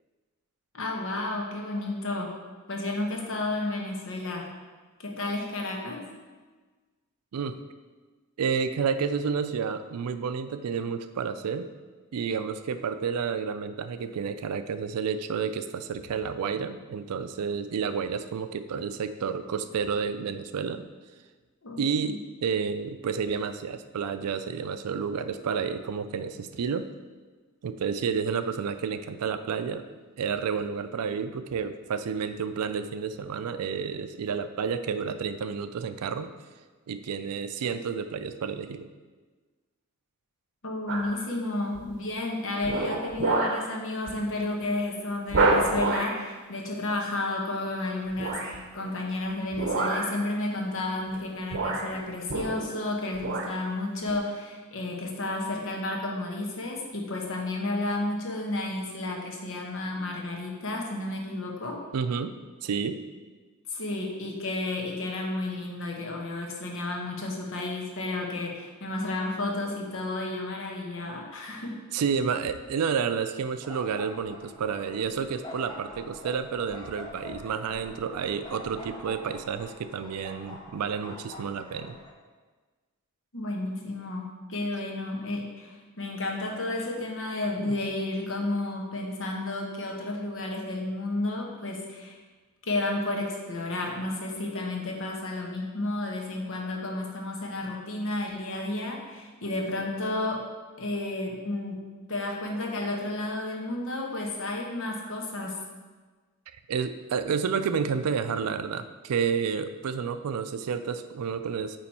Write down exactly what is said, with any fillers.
Ah, wow, qué bonito. Pues yo nunca he estado en Venezuela. ¿Qué tal es Caracas? Mm. Eh, Caracas es una ciudad muy bonita, tiene mucho para hacer y digamos que parte de la gran ventaja que tiene Caracas es el hecho de que está cerca de La Guaira, entonces, y La Guaira es como que todo el sector costero de Venezuela y eh, pues hay demasiadas playas, hay demasiados lugares para ir como que en ese estilo. Entonces, si eres una persona que le encanta la playa, era re buen lugar para vivir porque fácilmente un plan del fin de semana es ir a la playa que dura treinta minutos en carro y tiene cientos de playas para elegir. Oh, buenísimo. Bien, a ver, yo he tenido varios amigos en Perú que son de Venezuela. De hecho, he trabajado con algunas compañeras de Venezuela y siempre me contaban que Caracas era precioso, que les gustaba mucho, eh, que estaba cerca del mar, como dices. Y pues también me hablaban mucho de una isla que se llama Margarita, si no me equivoco. Ujú, sí. Sí, y que, y que era muy lindo y que obvio extrañaba mucho su país, pero que me mostraban fotos y todo y yo maravillaba. Sí, ma- eh, no, la verdad es que hay muchos lugares bonitos para ver y eso que es por la parte costera, pero dentro del país, más adentro, hay otro tipo de paisajes que también valen muchísimo la pena. Buenísimo, qué bueno. Eh, me encanta todo ese tema de, de ir como pensando que otros lugares del mundo pues quedan por explorar. No sé si también te pasa lo mismo de vez en cuando como estamos en la rutina del día a día y de pronto eh, mm, te das cuenta que al otro lado del mundo pues hay más cosas. Es- eh, eso es lo que me encanta de viajar, la verdad, que pues uno conoce ciertas, uno conoce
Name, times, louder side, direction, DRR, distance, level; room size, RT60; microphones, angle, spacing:
voice 1, 0.7-2.3 2.7-4.5 5.0-6.1 21.6-22.2 40.6-61.8 63.7-71.8 83.3-92.2 92.6-100.5 100.8-101.8 102.1-105.6, left 2 dB, 60° left, 0 dB, 1.1 m, -32 dB
voice 2, 8.4-11.7 12.1-20.9 21.8-26.9 27.6-29.8 30.2-36.3 36.9-38.9 61.9-62.3 62.6-63.0 71.9-82.0 87.6-87.8 106.7-111.8, right 6 dB, 85° right, 10 dB, 0.4 m, -30 dB
sound 1, 40.9-41.2 41.7-42.1 42.6-43.7 44.1-44.3 44.6-44.7 45.3-46.2 48.1-48.6 49.5-50.2 51.1-51.2 51.5-52.9 53.1-53.6 54.1-54.2, right 2 dB, 55° right, 0.8 m, -28 dB
sound 2, 73.6-82.1, left 1 dB, 20° left, 0.8 m, -45 dB
8.6 x 3.1 x 4.2 m, 1.4 s
head